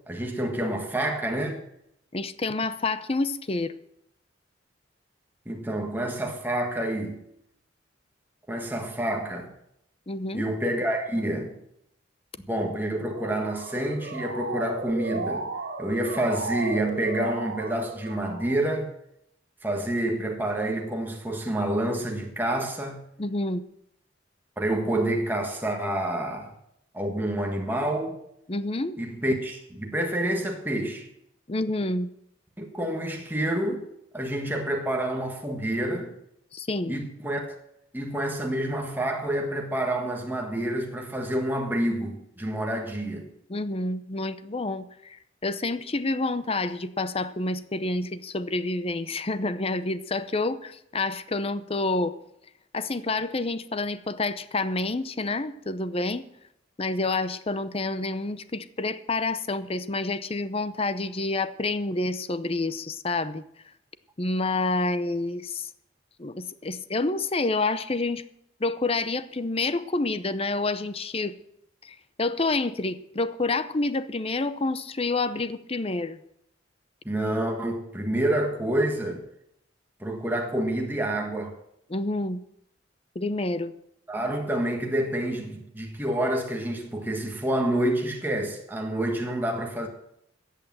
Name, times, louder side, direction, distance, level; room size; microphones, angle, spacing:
voice 1, 0.1-1.6 5.4-7.2 8.5-9.5 10.3-11.6 12.5-15.5 15.8-18.9 19.6-23.0 24.6-26.5 26.9-28.2 29.0-31.1 32.6-33.8 34.1-36.1 36.9-37.4 37.9-43.3 77.0-79.2 80.0-81.5 84.1-89.9, right 1 dB, 10° right, 1.6 m, -28 dB
voice 2, 2.1-3.7 10.1-10.5 23.2-23.6 28.5-29.0 31.5-32.1 36.5-36.9 43.5-52.2 52.7-56.2 56.8-63.4 64.2-65.7 66.2-68.2 68.6-71.4 71.8-76.2 81.9-82.4 83.1-83.7, left 2 dB, 30° left, 0.7 m, -28 dB
Motor vehicle (road) / Siren, 12.9-18.8, right 3 dB, 70° right, 3.0 m, -35 dB
14.5 x 8.4 x 7.5 m
head